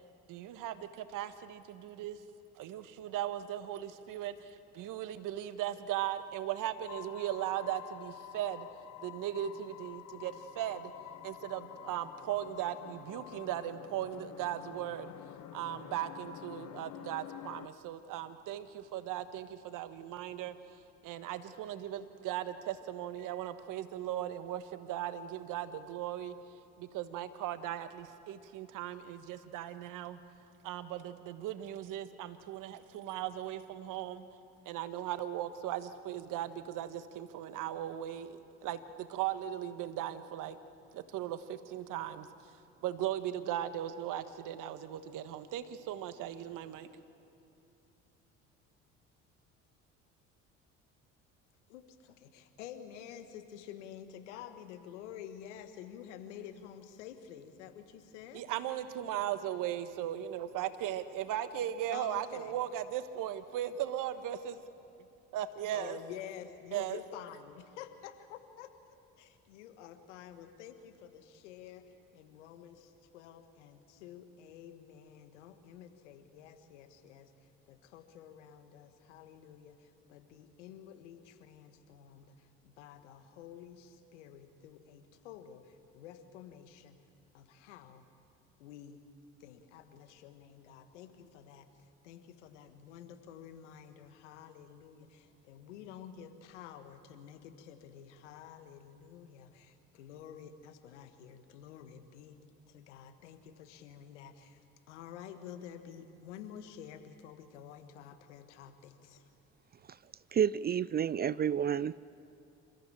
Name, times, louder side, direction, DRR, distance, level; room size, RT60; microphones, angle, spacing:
voice 1, 0.3-2.2 2.6-8.7 9.0-10.9 11.2-15.1 15.5-20.6 21.0-26.4 26.8-30.2 30.6-34.2 34.6-40.6 40.9-42.3 42.8-46.9 58.3-64.6 65.3-66.0 66.7-67.0, right 11 dB, 65° right, 11 dB, 1.3 m, -38 dB
sound 1, 6.9-17.7, left 13 dB, 50° left, 0.8 m, -49 dB
voice 2, 51.7-58.5 61.9-62.5 65.7-77.3 77.7-87.0 87.3-88.0 88.6-89.0 89.4-91.7 92.0-102.4 102.7-104.6 104.9-109.2, left 9 dB, 85° left, 9 dB, 1.5 m, -50 dB
voice 3, 110.3-112.0, right 8 dB, 30° right, 20 dB, 0.4 m, -30 dB
27.5 x 14.5 x 9.0 m, 2.8 s
hypercardioid pair, 60°, 35 cm